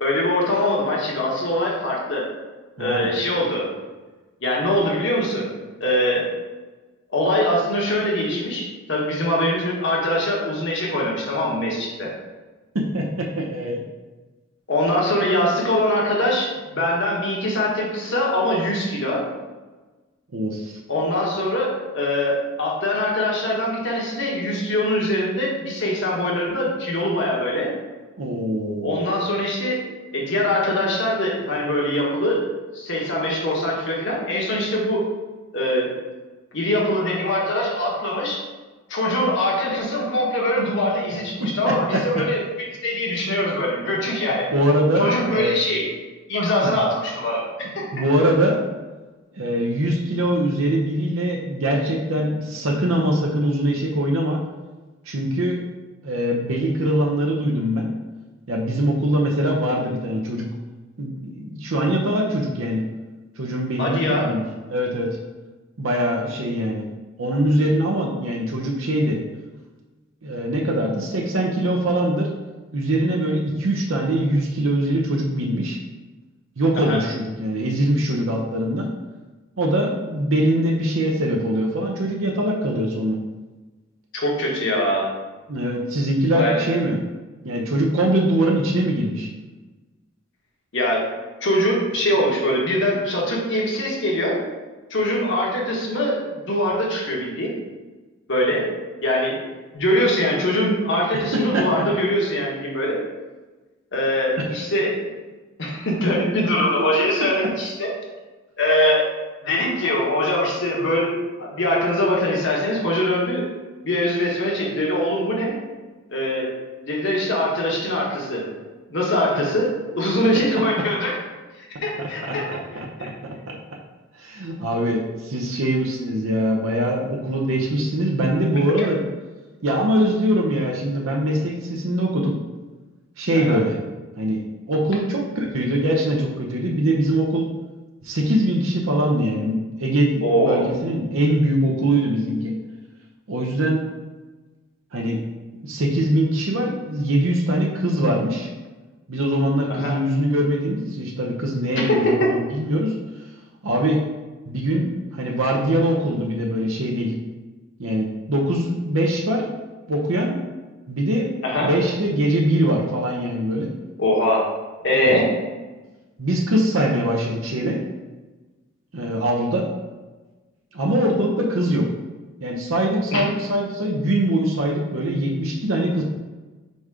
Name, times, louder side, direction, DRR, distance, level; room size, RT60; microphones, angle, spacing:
voice 1, 0.0-2.2 2.8-3.7 4.4-5.5 5.8-6.3 7.1-12.1 14.7-19.2 20.9-27.7 28.8-29.8 30.1-32.4 32.7-35.0 35.5-35.9 36.5-38.4 38.9-42.4 42.8-44.5 45.0-45.9 46.3-47.9 63.8-64.3 76.9-77.0 84.1-85.1 86.3-86.6 90.7-91.0 91.4-94.4 94.9-97.5 98.3-98.6 99.0-99.4 99.7-103.0 103.9-105.0 105.6-107.9 108.6-109.1 109.4-113.4 113.8-115.6 116.1-116.5 116.9-118.4 118.9-121.2 121.8-122.6 123.0-123.1 128.8-128.9 133.5-133.6 140.2-140.7 149.7-149.9 151.8-152.3 161.4-161.7 164.0-164.5 164.8-165.2 173.1-173.2, left 1 dB, 60° left, -3 dB, 1.4 m, -22 dB
voice 2, 2.8-3.1 12.7-13.8 20.3-20.8 28.2-29.0 41.4-42.0 44.5-45.6 46.6-46.8 47.9-48.6 49.3-54.4 55.0-55.6 56.0-57.9 58.5-60.5 61.0-62.8 63.4-65.1 65.8-66.8 67.2-69.2 70.2-72.3 72.7-75.8 76.6-78.9 79.6-83.2 85.5-87.0 87.4-89.3 101.3-101.6 122.0-122.1 122.5-122.6 124.1-129.0 129.6-132.4 133.2-133.8 134.2-134.4 134.7-137.5 138.0-142.5 143.3-143.8 144.9-145.2 145.6-148.5 149.1-153.0 153.6-154.0 154.5-157.1 157.8-159.5 159.9-160.3 160.9-161.3 161.6-163.7 164.9-165.1 166.2-167.8 168.9-169.7 170.7-171.9 172.4-176.0, right 1 dB, 75° right, -1 dB, 0.8 m, -22 dB
4.9 x 4.1 x 4.8 m, 1.2 s
head